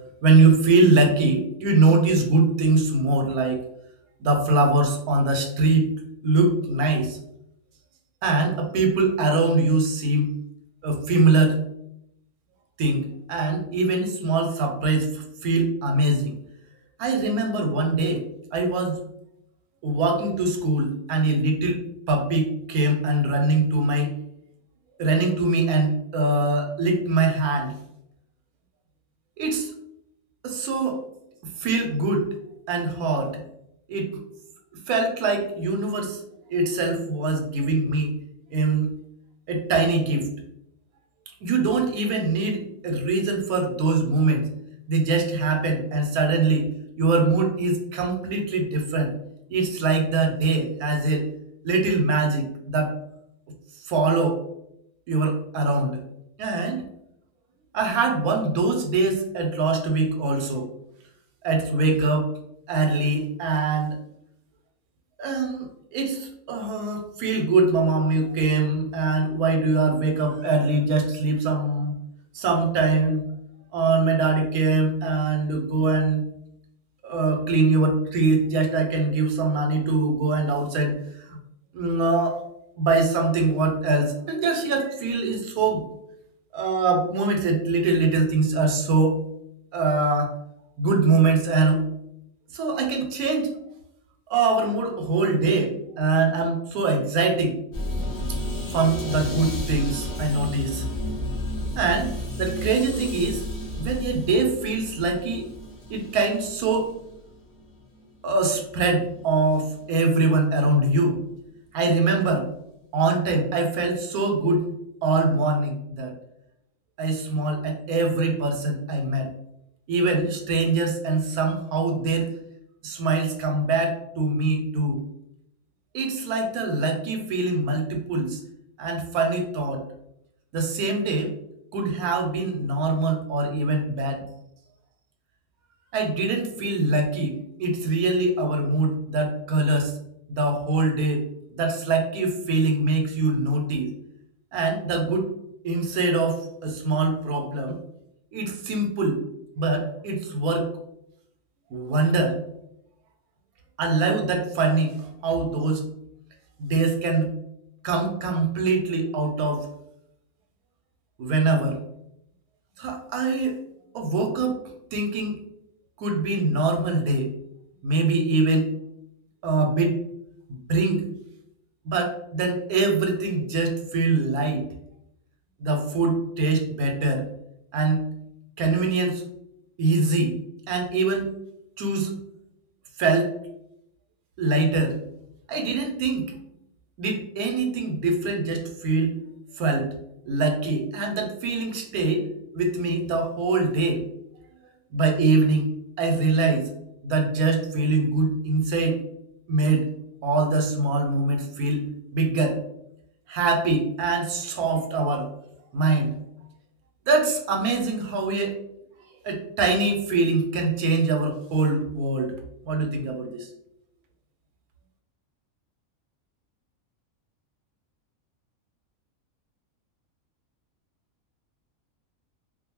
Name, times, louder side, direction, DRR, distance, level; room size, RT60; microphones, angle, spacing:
voice 1, 0.2-3.6 4.2-5.9 6.2-7.2 8.2-10.3 10.8-11.6 12.8-16.3 17.0-18.2 18.5-19.0 19.8-21.8 22.1-24.1 25.0-27.7 29.4-29.7 30.4-31.0 31.6-32.3 32.7-33.4 33.9-34.2 34.9-36.2 36.5-38.1 38.5-38.9 39.5-40.3 41.4-44.5 44.9-46.6 47.0-49.1 49.5-51.3 51.6-52.9 53.8-54.4 55.1-56.0 56.4-56.8 57.7-60.7 61.4-62.3 62.7-64.0 65.2-65.7 65.9-71.9 72.3-73.3 73.7-76.2 77.0-81.0 81.3-81.4 81.7-82.4 82.8-85.8 86.5-89.2 89.7-90.3 90.8-91.8 92.5-93.5 94.3-97.5 98.7-100.8 101.8-103.4 103.8-105.5 105.9-106.9 108.2-111.2 111.7-112.5 112.9-114.7 115.0-116.1 117.0-119.3 119.9-122.3 122.8-125.0 125.9-128.4 128.8-129.8 130.5-131.3 131.7-134.2 135.9-139.9 140.3-141.2 141.5-143.9 144.5-145.3 145.6-147.8 148.3-149.2 149.6-150.7 151.7-152.4 153.8-155.8 156.6-157.3 157.8-159.7 161.2-161.8 162.8-163.6 163.9-164.6 164.9-165.4 166.0-167.3 167.8-168.7 169.4-170.0 170.5-171.0 171.8-174.6 175.6-177.3 177.7-178.0 178.6-179.2 179.8-180.3 180.7-181.3 181.8-182.1 183.0-183.3 184.4-185.0 185.5-186.3 187.0-189.1 189.6-189.9 190.3-192.3 192.5-194.0 194.9-195.6 196.0-196.7 197.0-199.0 199.5-199.9 200.2-201.9 202.1-202.6 203.3-205.3 205.7-206.1 207.1-208.6 209.2-212.3 212.6-213.5, right 3 dB, 90° right, 3 dB, 1.0 m, -23 dB
sound 1, 97.7-108.8 109.1-109.4, left 1 dB, 50° left, 1.0 m, -32 dB
2.4 x 2.2 x 2.9 m, 0.77 s
omnidirectional pair, 1.5 m